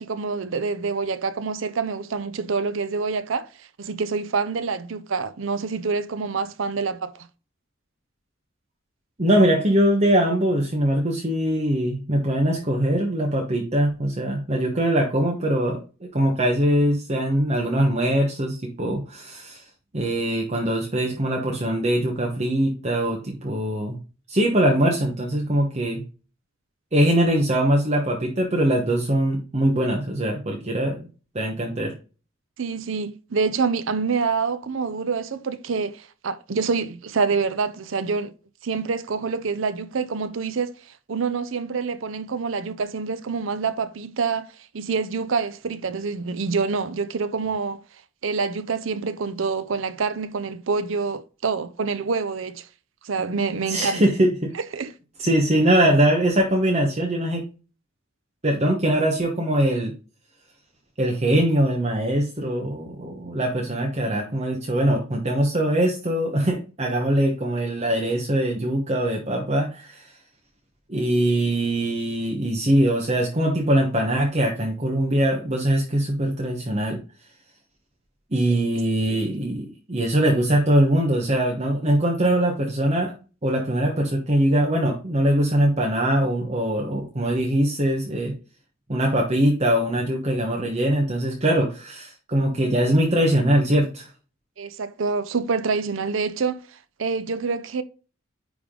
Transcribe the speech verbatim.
y como de, de- de Boyacá, como cerca, me gusta mucho todo lo que es de Boyacá, así que soy fan de la yuca. No sé si tú eres como más fan de la papa. No, mira que yo de ambos, sin embargo, sí me pueden escoger la papita, o sea, la yuca la como, pero como que a veces sean algunos almuerzos, tipo, eh, cuando os pedís como la porción de yuca frita o tipo, sí, para el almuerzo, entonces como que he generalizado más la papita, pero las dos son muy buenas, o sea, cualquiera te va a encantar. Sí, sí, de hecho a mí, a mí me ha dado como duro eso porque ah, yo soy, o sea, de verdad, o sea, yo siempre escojo lo que es la yuca y como tú dices, uno no siempre le ponen como la yuca, siempre es como más la papita y si es yuca es frita, entonces, y yo no, yo quiero como eh, la yuca siempre con todo, con la carne, con el pollo, todo, con el huevo, de hecho, o sea, me, me encanta. Sí, sí, no, la verdad, esa combinación, yo no sé, perdón, quién habrá sido como el el genio, el maestro, la persona que habrá como dicho, bueno, juntemos todo esto, hagámosle como el aderezo de yuca o de papa. Y, y sí, o sea, es como tipo la empanada que acá en Colombia, vos sabes que es súper tradicional. Y, y, y eso le gusta a todo el mundo. O sea, no, no he encontrado la persona o la primera persona que diga, bueno, no le gusta una empanada o, o, o como dijiste, es, eh, una papita o una yuca, digamos, rellena. Entonces, claro, como que ya es muy tradicional, ¿cierto? Exacto, súper tradicional, de hecho, eh, yo creo que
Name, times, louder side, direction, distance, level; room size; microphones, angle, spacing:
voice 1, 0.0-7.1 32.6-38.3 38.6-40.7 41.1-47.8 48.2-52.7 53.0-54.1 54.7-54.9 79.1-79.2 94.6-97.8, right 4 dB, 75° right, 0.6 m, -26 dB
voice 2, 9.2-19.6 19.9-23.9 24.3-26.0 26.9-31.1 31.3-31.9 53.7-54.5 55.2-57.4 58.4-59.9 61.0-70.1 70.9-77.0 78.3-83.1 83.4-88.3 88.9-94.1, right 1 dB, 35° right, 1.1 m, -22 dB
9.7 x 3.6 x 3.7 m
head